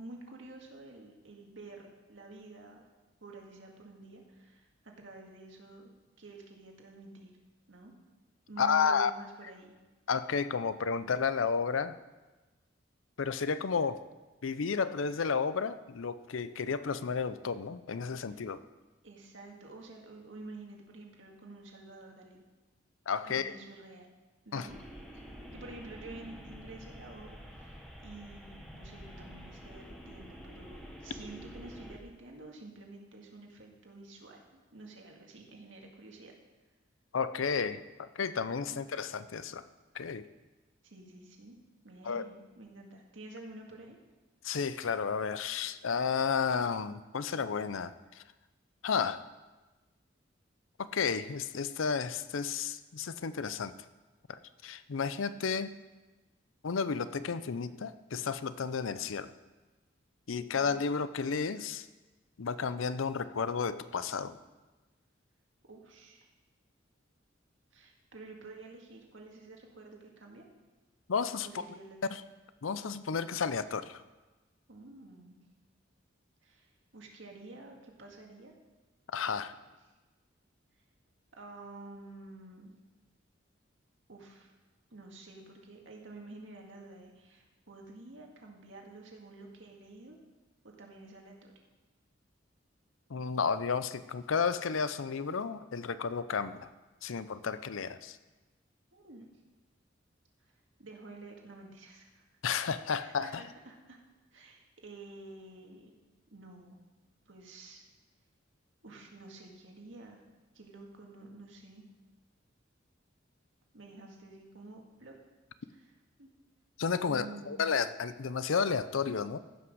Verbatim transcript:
Muy curioso el, el ver la vida, por así sea por un día, a través de eso que él quería transmitir, ¿no? Mm, Lo veo más Ah, por ahí. ok, como preguntarle a la obra, pero sería como vivir a través de la obra lo que quería plasmar el autor, ¿no? En ese sentido. Exacto, o sea, o, o imagínate, por ejemplo, con un Salvador Dalí, Ok. algo surreal, ¿no? Por ejemplo, yo en inglés acabo y no sé, yo tampoco estoy derritiendo, pero siento que me estoy derritiendo o simplemente es un efecto visual, no sé, algo así, me genera curiosidad. Ok, ok, también está interesante eso. Ok. Sí, sí, sí, A ver. bien, me encanta. ¿Tienes alguna por ahí? Sí, claro, a ver. Ah, ¿cuál será buena? Ah, ok, es- esta, esta, es, esta está interesante. A ver, imagínate una biblioteca infinita que está flotando en el cielo y cada libro que lees va cambiando un recuerdo de tu pasado. Uff, pero yo podría elegir cuál es ese recuerdo que cambia Vamos a o suponer, sería aleatorio. vamos a suponer que es aleatorio. Mm. Ush, ¿qué haría? ¿Qué pasaría? Ajá. Am, uf, no sé, porque ahí también me genera la duda de, ¿podría cambiarlo según lo que he leído? ¿O también es aleatorio? No, digamos que con cada vez que leas un libro, el recuerdo cambia, sin importar que leas. Mm, dejo de leer, no mentiras. Eh, no, pues, uf, no sé qué haría. Qué loco, no, no sé. Me dejaste así como, plop. Suena como demasiado Mm, alea- demasiado aleatorio, ¿no?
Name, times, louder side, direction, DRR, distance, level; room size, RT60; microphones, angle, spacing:
voice 1, 0.0-2.8 3.2-5.9 6.2-7.3 7.7-7.9 8.5-9.7 19.0-22.4 23.2-24.1 24.5-24.8 25.1-25.2 25.5-36.4 38.7-38.8 40.8-41.6 41.8-44.0 60.4-60.8 65.7-66.3 67.7-70.4 71.4-72.1 74.7-75.4 76.4-78.5 81.3-82.7 84.1-84.5 84.9-90.2 90.6-91.5 98.9-99.3 100.8-102.3 102.9-104.0 104.3-105.9 106.3-106.8 107.3-107.8 108.8-110.2 110.5-111.8 113.7-115.2 115.7-115.9 116.2-116.3 117.0-117.7, right 2 dB, 75° right, 0 dB, 1.9 m, -50 dB
voice 2, 8.6-9.1 10.1-12.0 13.2-14.0 14.4-18.6 23.1-23.5 24.5-24.7 37.1-39.6 39.9-40.3 42.0-42.3 44.4-48.2 48.8-49.2 50.8-53.7 54.3-55.7 56.6-59.3 60.3-61.9 62.4-64.4 71.1-71.6 72.1-72.2 72.6-74.0 79.1-79.5 93.1-96.7 97.0-98.2 102.4-103.5 116.8-119.4, left 5 dB, 85° left, 14 dB, 0.6 m, -32 dB
sound 1, 24.7-32.0, equal, 5° left, 1.1 m, -48 dB
14.5 x 5.9 x 6.3 m, 1.2 s
head